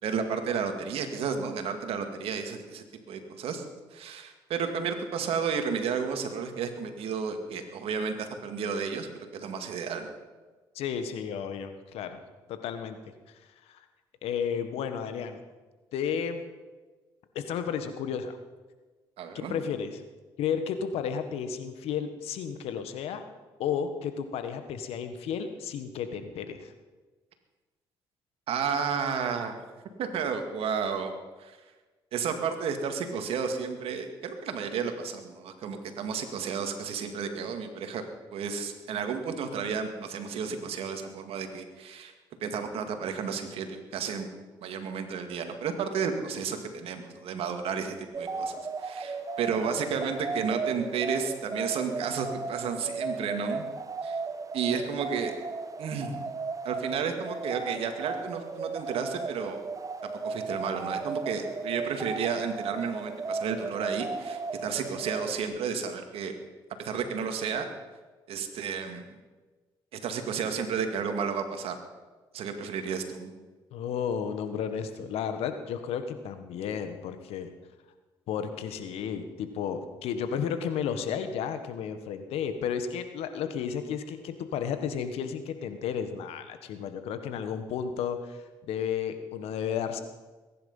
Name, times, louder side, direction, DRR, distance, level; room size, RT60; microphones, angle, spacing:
voice 1, 0.0-3.6 3.9-10.1 19.2-19.5 28.5-29.6 30.0-31.1 31.4-31.6 32.1-38.0 38.3-42.1 42.4-44.3 44.6-53.7 54.0-54.2 54.5-55.3 55.8-56.2 56.6-59.6 60.0-66.3 66.8-67.7 68.3-69.0 69.9-71.8 72.3-73.3, right 6 dB, 70° right, 6 dB, 2.1 m, -32 dB
voice 2, 10.7-12.2 12.5-13.0 13.7-13.8 14.2-15.4 15.9-16.4 17.3-18.4 19.3-20.0 20.4-23.2 23.6-26.7 73.7-77.5 78.3-90.0, left 7 dB, 80° left, 9 dB, 1.5 m, -33 dB
sound 1, 48.1-65.4, right 4 dB, 35° right, 1.3 m, -35 dB
21.5 x 10.5 x 5.6 m, 1.3 s
supercardioid pair, 60°, 10 cm